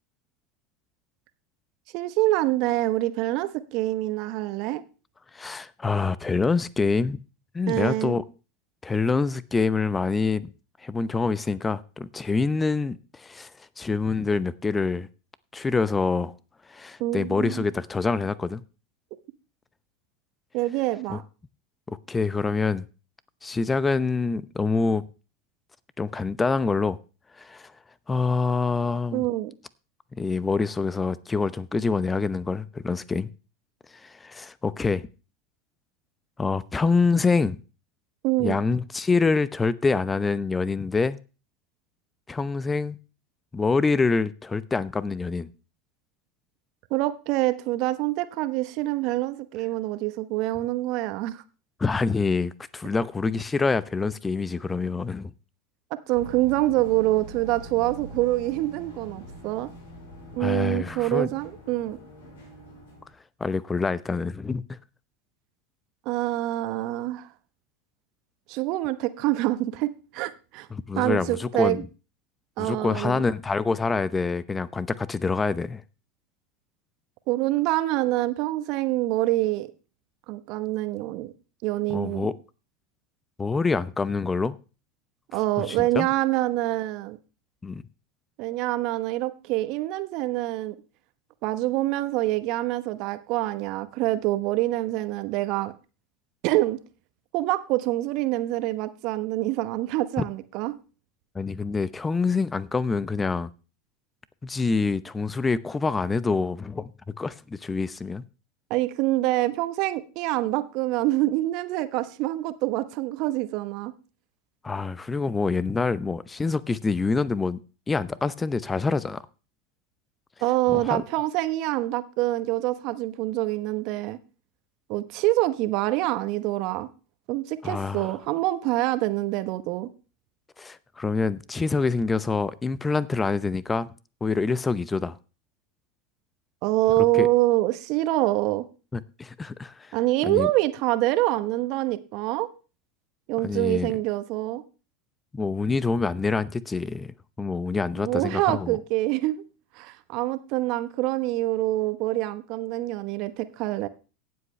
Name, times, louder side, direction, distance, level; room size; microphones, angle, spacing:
voice 1, 1.9-4.8 7.7-8.2 17.0-17.7 20.5-21.2 29.1-29.5 38.2-38.6 46.9-51.4 55.9-59.7 60.3-62.0 66.0-67.3 68.5-70.7 71.0-71.8 72.6-73.3 77.3-79.7 80.3-81.3 81.6-82.3 85.3-87.2 88.4-90.7 91.4-95.7 96.4-96.8 97.3-100.8 108.7-113.9 120.4-124.2 124.9-126.9 127.3-129.9 136.6-138.6 139.9-142.5 143.3-144.6 148.0-149.4 149.8-153.9, right 17 dB, 55° right, 1.0 m, -26 dB
voice 2, 5.3-7.2 7.5-8.2 8.8-10.5 10.8-13.5 13.8-15.1 15.5-16.3 16.7-18.6 21.1-21.2 21.9-22.8 23.4-25.0 26.0-27.0 27.4-27.7 28.1-29.3 30.1-33.3 34.0-35.0 36.4-37.6 38.4-41.2 42.3-43.0 43.5-45.5 51.8-55.3 60.4-61.3 63.4-64.8 70.7-71.9 72.6-75.8 81.9-82.3 83.4-84.6 85.3-86.1 87.6-87.8 100.2-100.3 101.3-103.5 104.4-106.9 107.2-108.2 114.6-117.6 117.9-119.2 120.7-121.0 127.6-128.1 130.6-133.9 134.2-135.2 137.2-137.3 138.9-139.9 140.2-140.5 143.4-143.9 145.3-148.8, left 4 dB, 15° left, 0.7 m, -26 dB
sound 1, 56.1-63.1, right 1 dB, 75° left, 5.7 m, -43 dB
17.5 x 7.7 x 3.2 m
hypercardioid pair, 85°, 0 cm